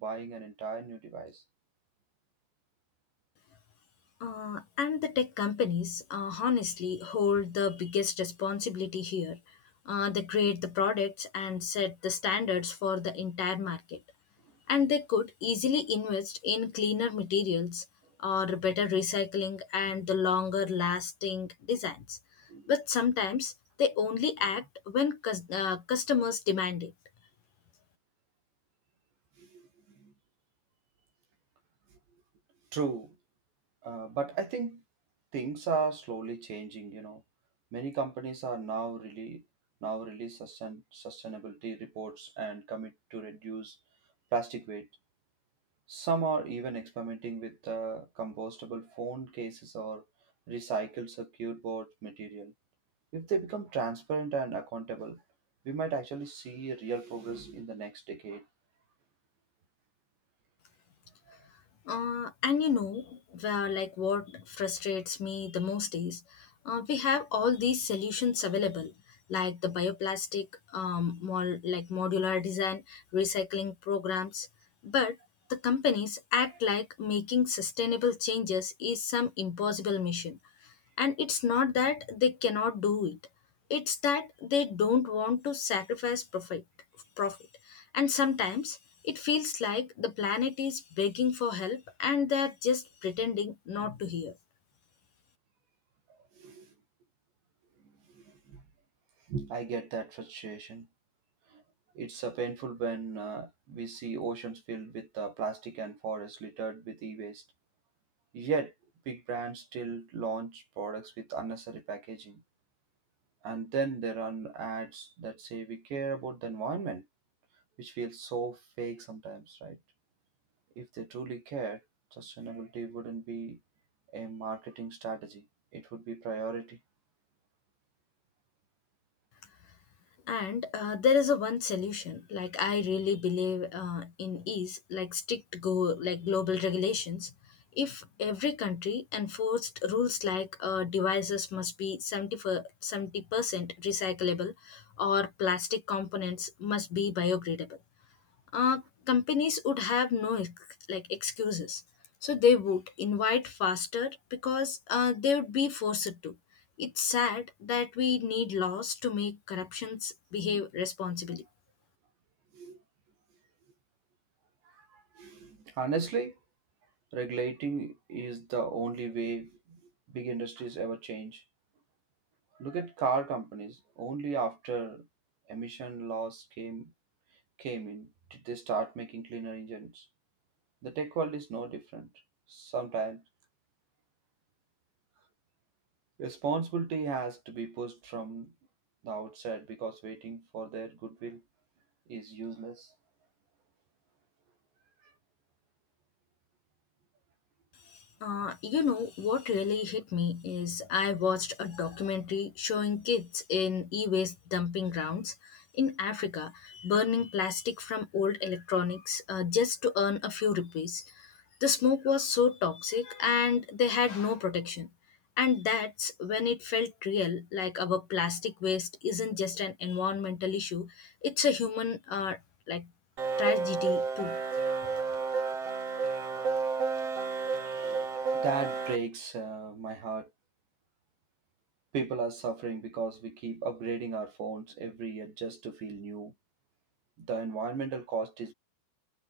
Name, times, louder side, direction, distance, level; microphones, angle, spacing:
voice 1, 0.0-1.4 22.5-22.7 29.4-29.6 30.0-30.1 32.7-33.2 33.8-34.8 35.3-37.2 37.7-39.4 39.8-43.8 44.3-44.9 45.9-50.0 50.5-52.5 53.1-55.2 55.7-58.5 61.3-61.4 76.4-76.6 96.4-96.7 98.1-98.6 99.3-100.9 101.5-101.6 102.0-107.4 108.3-108.7 109.1-112.4 113.4-117.1 117.8-119.8 120.8-121.8 122.2-123.6 124.1-125.5 125.7-126.8 162.5-162.8 164.9-166.4 167.1-169.8 170.1-171.4 172.6-175.1 175.5-176.9 177.6-180.1 180.8-182.1 182.5-183.2 186.2-188.5 189.0-191.4 192.1-192.9 227.7-228.1 228.3-230.3 231.9-236.3 237.2-238.5, right 5 dB, 75° right, 9.1 m, -36 dB
voice 2, 4.2-9.4 9.9-14.0 14.7-17.8 18.2-22.2 22.7-23.5 23.8-26.9 61.9-68.9 69.3-74.5 74.8-75.2 75.5-80.4 81.0-83.2 83.7-86.6 87.2-87.4 87.7-88.8 89.0-94.3 130.3-137.3 137.8-147.8 148.5-150.6 150.9-151.8 152.2-156.4 156.8-161.4 197.9-211.3 211.6-214.9 215.4-222.4 222.7-222.9 223.4-224.4, left 6 dB, 50° left, 3.9 m, -30 dB
sound 1, 223.2-229.0, right 5 dB, 35° right, 4.8 m, -31 dB
omnidirectional pair, 5.1 m